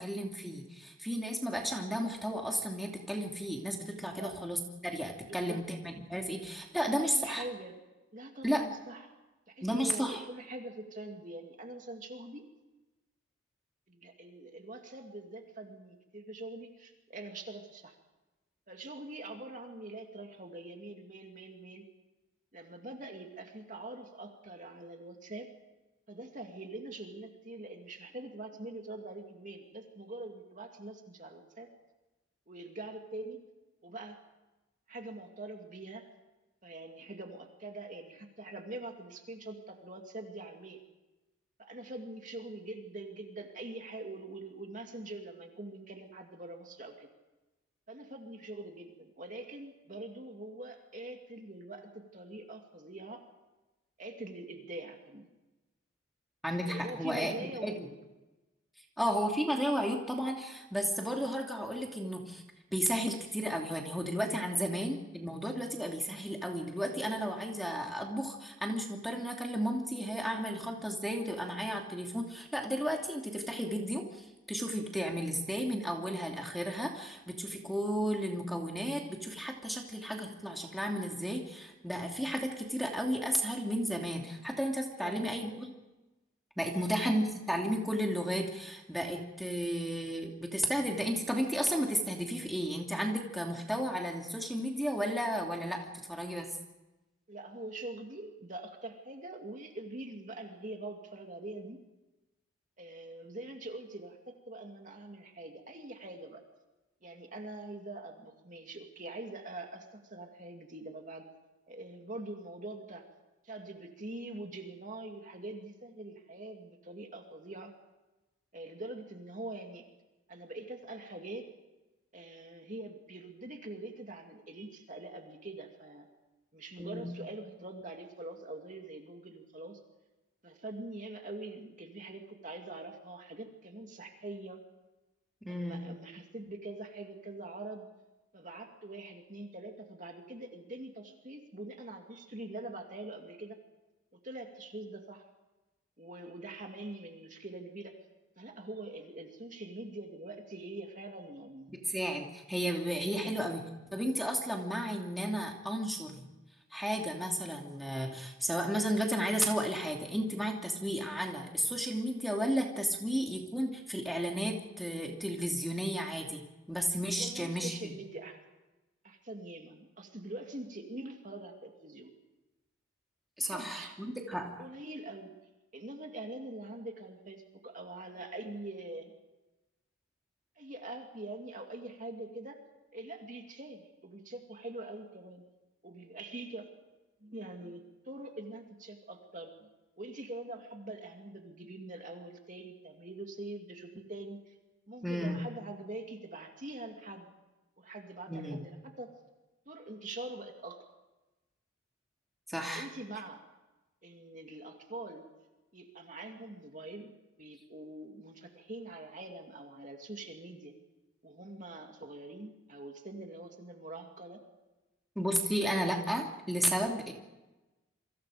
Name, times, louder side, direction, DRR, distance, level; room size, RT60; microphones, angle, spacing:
voice 1, 0.0-7.4 8.4-8.7 9.6-10.2 56.4-57.3 57.6-57.7 59.0-62.4 62.7-85.7 86.6-96.5 126.8-127.1 135.4-135.8 151.7-153.6 153.9-156.3 156.7-166.4 166.7-168.0 173.4-174.5 195.0-195.4 198.3-198.6 202.5-202.9 215.2-217.1, equal, ahead, 0 dB, 2.7 m, -33 dB
voice 2, 5.3-5.9 7.0-7.8 8.1-9.1 9.5-12.5 13.9-18.0 18.7-21.8 22.5-25.5 26.1-31.7 32.5-33.4 33.8-34.2 34.9-36.1 36.6-40.8 41.6-47.1 47.9-53.2 54.0-55.3 56.7-57.9 64.5-64.7 85.0-85.5 86.7-87.3 97.3-101.8 102.8-104.2 104.5-106.4 107.0-111.2 111.7-113.0 113.4-117.7 118.5-119.9 120.3-121.5 122.1-126.1 126.5-129.8 130.4-134.6 135.5-137.9 138.3-143.6 144.1-145.2 146.0-148.0 148.4-151.8 153.0-153.5 167.2-168.4 169.0-172.1 173.4-173.9 174.6-175.4 175.7-179.1 180.6-182.6 182.9-185.4 185.8-186.7 187.2-189.7 190.0-194.6 194.9-197.3 197.8-199.1 199.7-200.8 202.8-203.4 204.0-205.3 205.7-210.7 211.2-214.4, right 2 dB, 40° right, 3 dB, 2.5 m, -44 dB
28.0 x 24.5 x 5.1 m, 1.1 s
head